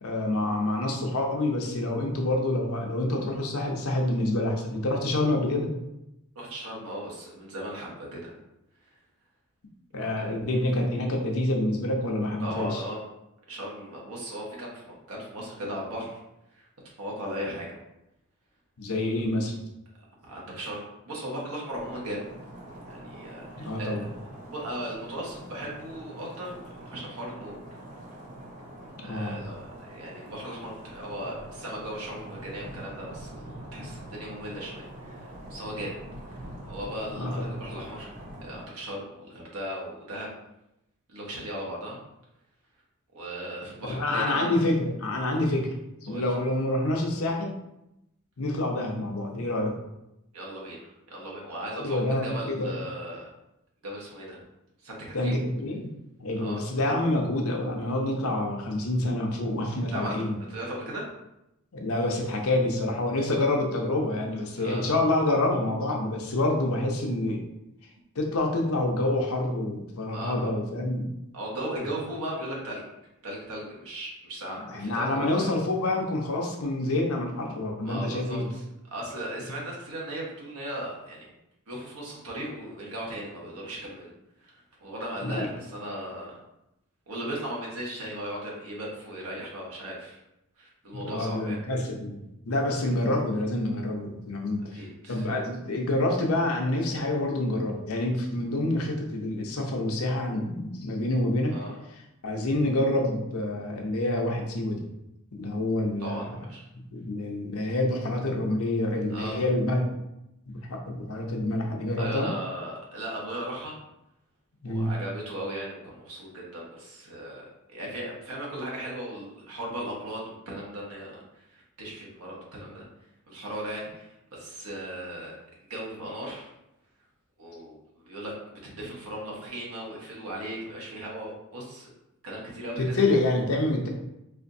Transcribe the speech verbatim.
آه، مع مع ناس صحابي. بس لو انتوا برضو لو لو انتوا هتروحوا الساحل، الساحل بالنسبه لي احسن. انت رحت شرم قبل كده؟ رحت شرم اه، بس من زمان حبة كده. آه، الدنيا كانت هناك كانت لذيذه بالنسبه لك ولا ما اه حبيتهاش؟ اه. شرم بص، هو في كام في مكان في مصر كده على البحر يتفوقوا على اي حاجة. زي ايه مثلا؟ عندك شرم، بص هو البحر الاحمر عموما جامد يعني. آه، اه طبعا. ب- آه، المتوسط بحبه اكتر عشان حوار الموج. آه، اه. لو يعني البحر الاحمر ممكن هو السمك بقى والشعاب المرجانيه والكلام ده، بس تحس الدنيا ممله شويه. بس هو جامد. هو بقى ال- عندك اه. البحر الاحمر، آه، عندك شرم والغردقه ودهب، اللوكشه دي على بعضها. وفي طب البحر انا أنا التاني عندي فكره، انا عندي فكره. قول لي. لو لو ما رحناش الساحل، نطلع دهب مع بعض، ايه رايك؟ يلا بينا يلا بينا، وعايز اطلع هي ممكن دهب جبل، كده. آه، جبل اسمه ايه ده؟ سانت سانت كاترين. كاترين. حلو، اه. بس ده يا عم مجهود قوي، يعني نقعد نطلع خمسين سنه فوق واحنا انت عملت طالعين. انت طلعت قبل كده؟ لا بس اتحكى لي الصراحه، ونفسي اجرب التجربه يعني، بس ان اه. شاء الله هجربها مع بعض. بس برضه بحس ان تطلع تطلع والجو حر وفرهضه ما وفاهم. هو الجو الجو فوق بقى بيقول لك تلج، تلج تلج، مش مش ساقعة، في احنا تلج على ما بقى. نوصل فوق بقى نكون خلاص كنا زهقنا من الحر، ولا اه انت شايف ايه؟ بالظبط. اصل سمعت ناس كتير ان هي بتقول ان هي يعني بيقفوا في نص الطريق ويرجعوا تاني ما بيقدروش يكملوا. الموضوع ده مقلقني، لا بس انا واللي بيطلع ما بينزلش تاني بقى، يقعد يبات فوق يريح بقى، مش عارف. الموضوع اه صعب بيبقى يعني. مكسل. لا بس نجربه ده، لازم نجربه نعم. اكيد. طب جربت بقى، انا نفسي حاجه برضو نجربها يعني من ضمن خطط السفر والسياحه ما بيني وما بينك. اه عايزين نجرب آه، اللي هي واحد سيوه دي، اللي هو ال- طبعا يا باشا. اللي هي البحيرات الرمليه اللي اه هي الملح. البح- البحيرات المالحه دي ايوه جربتها؟ انا، لا ابويا راحها مم. وعجبته قوي يعني، وكان مبسوط جدا. بس آه، يعني فا- فاهم كل حاجه حلوه، والحوار بقى الامراض والكلام ده ان هي تشفي المرض والكلام ده، والحراره يعني. بس آه، الجو بيبقى نار، وبيقول لك بتدفن في رمله في خيمه ويقفلوا عليك ميبقاش فيه هوا. بص كلام كتير قوي كده. تتسلق يعني، تعمل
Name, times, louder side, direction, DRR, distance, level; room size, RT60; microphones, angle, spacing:
voice 1, 0.0-5.7 9.9-12.8 18.8-19.6 23.6-24.0 29.0-29.3 37.2-37.5 43.9-45.7 46.0-47.5 48.4-49.7 51.8-52.7 55.1-55.9 56.2-60.4 61.7-67.4 68.2-71.1 74.7-78.5 85.2-85.5 90.9-94.6 95.1-101.5 102.2-104.9 105.3-106.3 106.7-109.8 110.5-112.3 114.6-114.9 132.8-133.9, left 1 dB, 70° left, 1 dB, 0.7 m, -27 dB
voice 2, 6.3-8.4 10.2-10.3 12.4-13.0 13.5-16.2 16.5-16.7 17.0-17.8 20.2-22.3 22.9-23.9 24.5-26.6 26.9-27.6 29.0-36.0 36.7-38.1 38.4-40.3 41.1-42.0 43.1-44.5 46.1-46.3 50.3-53.3 53.8-54.4 54.8-55.4 56.4-56.6 59.9-61.1 64.6-64.8 70.1-70.6 71.3-72.8 73.2-75.5 77.8-78.6 78.9-81.3 81.7-84.1 84.4-86.4 87.1-90.2 90.6-91.6 94.7-95.3 101.5-101.8 106.0-106.7 109.1-109.4 112.0-113.8 114.6-122.8 123.3-125.4 125.7-126.5 127.4-131.9 132.2-133.1, right 1 dB, 85° right, -3 dB, 1.1 m, -37 dB
sound 1, 21.7-38.7, right 1 dB, 35° right, 0.8 m, -44 dB
4.3 x 2.5 x 2.6 m, 0.88 s
head